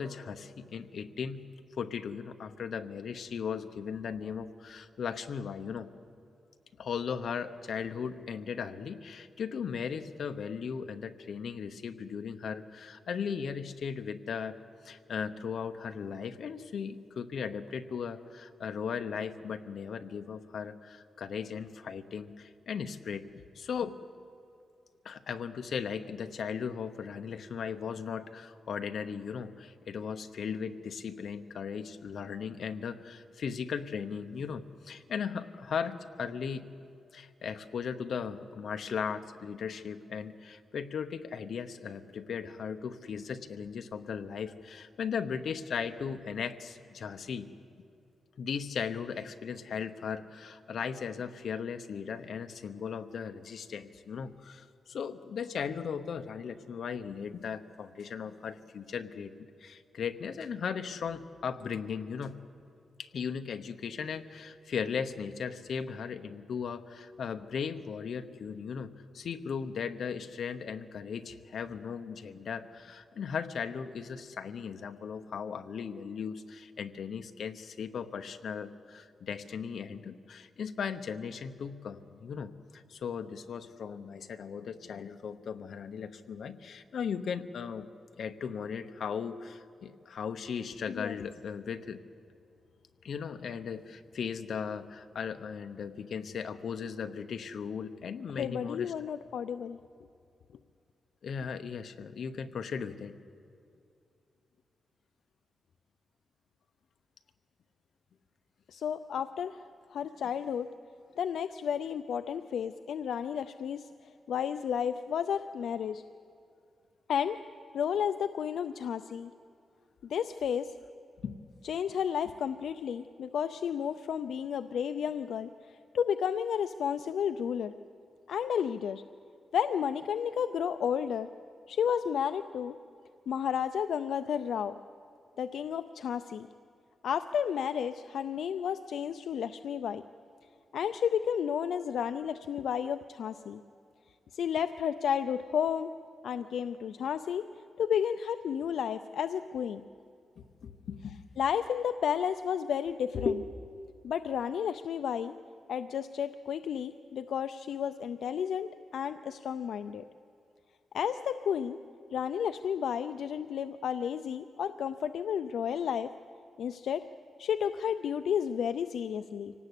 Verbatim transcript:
Jhansi in eighteen forty-two. You know, after the marriage, she was given the name of Lakshmi Bai. You know, although her childhood ended early due to marriage, the value and the training received during her early years stayed with the uh, throughout her life, and she quickly adapted to a, a royal life, but never gave up her courage and fighting and spirit. So I want to say, like, the childhood of Rani Lakshmibai was not ordinary, you know. It was filled with discipline, courage, learning, and the physical training, you know. And her her early exposure to the martial arts, leadership, and patriotic ideas uh, prepared her to face the challenges of the life when the British tried to annex Jhansi. This childhood experience helped her rise as a fearless leader and a symbol of the resistance, you know. So the childhood of the Rani Lakshmibai laid the foundation of her future great, greatness, and her strong upbringing, you know, unique education and fearless nature shaped her into a, a brave warrior queen. You know, she proved that the strength and courage have no gender, and her childhood is a shining example of how early values and trainings can shape a personal destiny and inspire generation to come. You know, so this was from my side about the childhood of the Maharani Lakshmi Bai. Now you can uh, add to more it how how she struggled Yes. uh, with, you know, and uh, face the uh, and uh, we can say opposes the British rule and Hey, many buddy, more you are st- not audible. yeah, yes, sure. You can proceed with it. So, after her childhood, the next very important phase in Rani Lakshmi's wise life was her marriage and role as the Queen of Jhansi. This phase changed her life completely because she moved from being a brave young girl to becoming a responsible ruler and a leader. When Manikarnika grew older, she was married to Maharaja Gangadhar Rao, the king of Jhansi. After marriage, her name was changed to Lakshmi Bai and she became known as Rani Lakshmi Bai of Jhansi. She left her childhood home and came to Jhansi to begin her new life as a queen. Life in the palace was very different, but Rani Lakshmi Bai adjusted quickly because she was intelligent and strong minded. As the queen, Rani Lakshmi Bai didn't live a lazy or comfortable royal life. Instead, she took her duties very seriously.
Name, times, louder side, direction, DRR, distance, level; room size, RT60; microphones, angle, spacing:
voice 1, 0.0-1.4 1.8-5.9 6.8-14.6 14.8-24.0 25.0-36.7 37.1-47.5 48.4-59.3 59.6-62.3 63.0-87.9 88.2-92.0 93.0-98.9 101.2-103.2 121.2-121.3 150.4-151.2 153.1-153.3, left 6 dB, 65° left, 9 dB, 1.0 m, -37 dB
voice 2, 98.4-99.8 108.7-109.6 109.9-110.7 111.2-113.9 114.3-116.0 117.1-117.4 117.7-119.3 120.1-120.7 121.6-125.5 125.9-127.7 128.3-129.0 129.5-131.3 131.7-132.8 133.3-134.7 135.4-136.5 137.0-140.0 140.7-143.6 144.3-145.9 146.2-147.4 147.8-149.8 151.4-153.3 154.0-155.3 155.7-160.0 160.9-161.8 162.1-166.1 166.6-167.1 167.4-169.5, left 8 dB, 80° left, 10 dB, 0.5 m, -32 dB
25.0 x 18.5 x 8.3 m, 2.6 s
wide cardioid pair, 145°, 0 cm